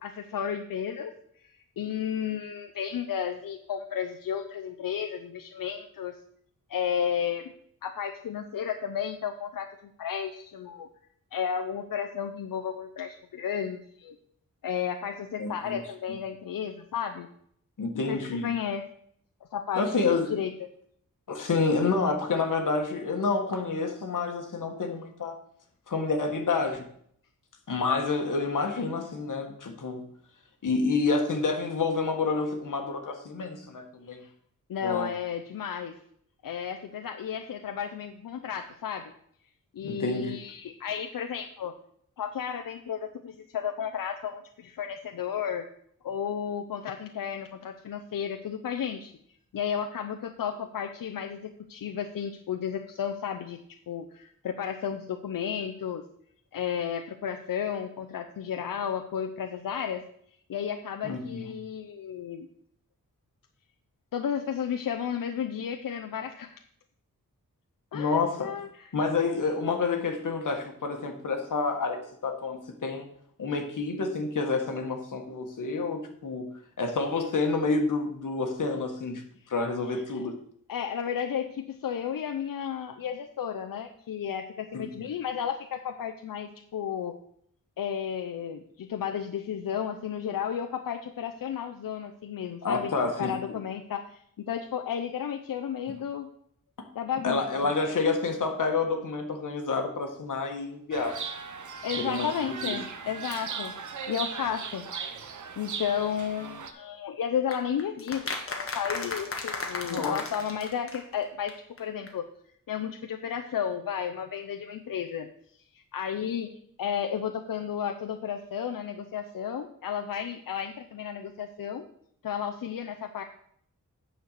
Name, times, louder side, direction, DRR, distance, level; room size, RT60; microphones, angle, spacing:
voice 1, 0.0-6.2 6.7-7.5 7.8-10.9 11.3-14.2 14.6-17.3 17.9-18.8 19.5-20.7 34.2-34.3 34.7-35.9 36.4-39.1 39.7-41.7 42.2-45.7 46.0-49.1 49.5-53.6 53.9-56.0 56.5-60.0 60.5-62.5 64.1-66.6 67.9-68.9 69.3-69.4 80.7-87.2 87.8-96.3 96.9-97.7 101.8-103.7 104.1-104.9 105.6-112.3 112.7-115.3 115.5-116.5 116.8-121.8 122.2-123.2, left 8 dB, 90° left, 5 dB, 0.6 m, -33 dB
voice 2, 15.4-15.8 17.8-18.4 19.8-20.3 21.3-25.3 25.9-26.8 27.7-30.0 30.6-34.2 34.8-35.1 39.8-40.4 61.0-61.5 67.9-68.5 68.9-73.0 73.4-76.5 76.8-79.2 79.5-80.4 84.7-84.9 92.6-93.5 97.2-101.2 102.0-102.8 109.8-110.2, left 4 dB, 65° left, 3 dB, 1.5 m, -28 dB
Chirp tweet, 100.9-106.7, right 6 dB, 60° right, 0.8 m, -37 dB
sound 1, 107.5-111.2 111.5-111.6 111.8-111.9 112.1-112.2, left 3 dB, 40° left, 1.3 m, -35 dB
9.2 x 4.4 x 6.7 m, 0.66 s
wide cardioid pair, 160°, 33 cm